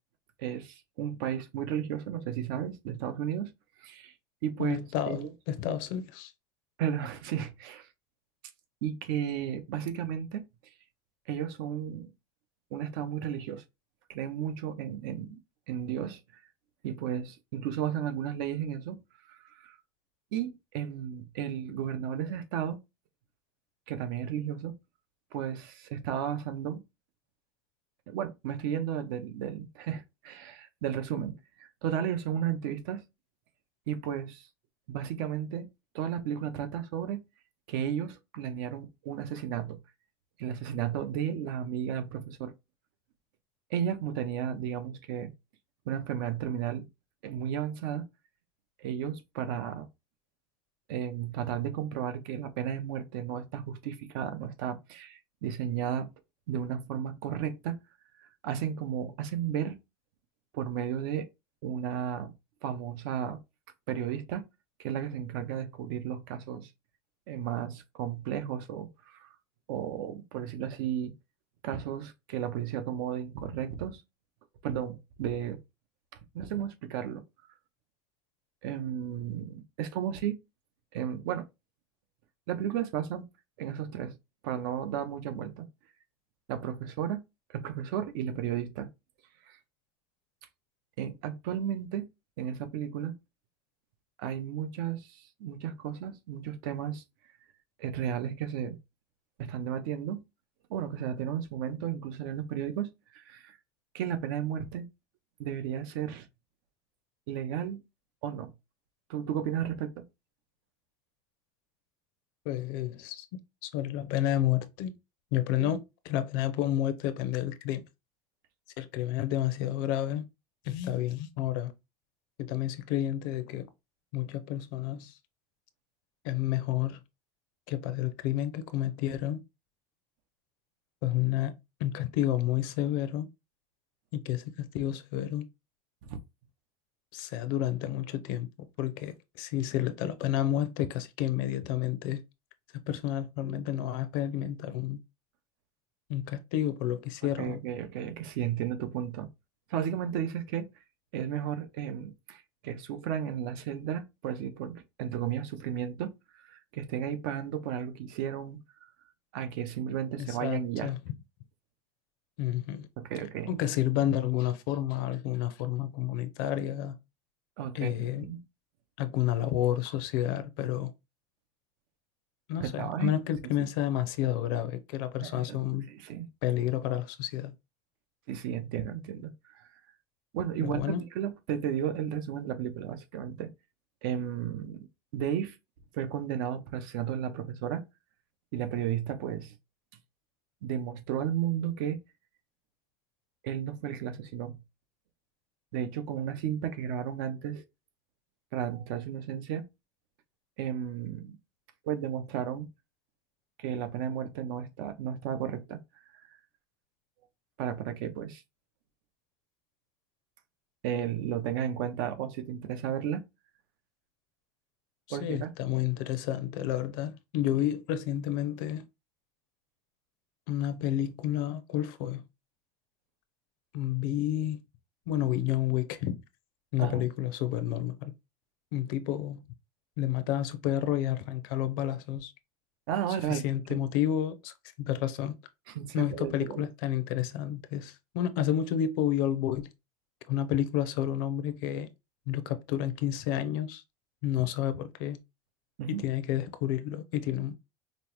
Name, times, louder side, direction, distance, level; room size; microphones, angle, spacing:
voice 1, 0.4-3.5 3.8-4.1 4.4-5.3 6.8-7.9 8.8-10.4 11.3-12.1 12.7-13.6 14.1-15.4 15.7-16.2 16.8-19.0 19.3-19.8 20.3-22.8 23.9-24.7 25.3-26.8 28.1-33.0 33.9-34.5 34.9-35.7 35.9-37.2 37.7-39.8 40.4-42.5 43.7-45.3 45.9-46.9 47.2-48.1 48.8-49.9 50.9-56.1 56.5-57.8 58.2-59.8 60.5-61.3 61.6-62.3 62.6-63.4 63.9-64.4 64.8-66.7 67.3-69.3 69.7-71.1 71.6-74.0 74.6-75.6 76.3-77.2 78.6-80.3 80.9-81.5 82.5-83.2 83.6-84.2 84.4-85.7 86.5-87.2 87.5-88.9 89.5-89.6 91.0-92.1 92.4-93.1 94.2-97.0 97.8-98.8 99.4-100.2 100.7-103.6 103.9-104.9 105.4-106.3 107.3-107.8 108.2-108.5 109.1-110.0 115.6-115.7 136.0-136.2 147.4-149.3 149.7-150.6 151.1-158.9 159.3-160.9 163.0-163.5 167.6-168.4 172.6-173.1 173.6-173.7 175.2-176.3 178.3-179.6 180.3-183.5 184.0-184.8 185.1-185.6 185.9-187.8 188.5-189.5 190.6-192.0 193.4-194.6 195.7-197.6 198.5-199.6 200.6-201.4 201.8-202.7 203.6-205.8 206.3-206.4 207.6-208.4 210.8-213.2 215.1-215.5 226.8-227.0 232.9-233.4 233.7-233.8 235.7-236.7 245.8-246.0, right 9 dB, 80° right, 0.7 m, -33 dB
voice 2, 4.6-6.3 112.5-113.3 113.6-114.9 115.3-115.8 116.0-117.8 118.8-120.2 120.6-121.7 122.4-123.7 124.1-125.1 126.2-127.0 127.7-129.4 131.0-133.3 134.1-135.5 137.1-142.2 142.9-145.0 146.1-147.6 160.2-161.0 162.4-162.9 163.5-167.0 167.7-168.3 169.0-170.9 172.5-175.9 176.4-177.5 180.6-181.0 215.1-218.8 220.5-222.2 223.7-224.6 225.1-226.1 226.7-228.1 228.7-229.4 230.0-232.3 233.3-235.4 235.9-239.7 240.3-241.9 242.3-243.8 244.2-245.2 245.9-247.6, left 12 dB, 75° left, 0.6 m, -30 dB
5.2 x 2.1 x 2.9 m
cardioid pair, 175°, 11 cm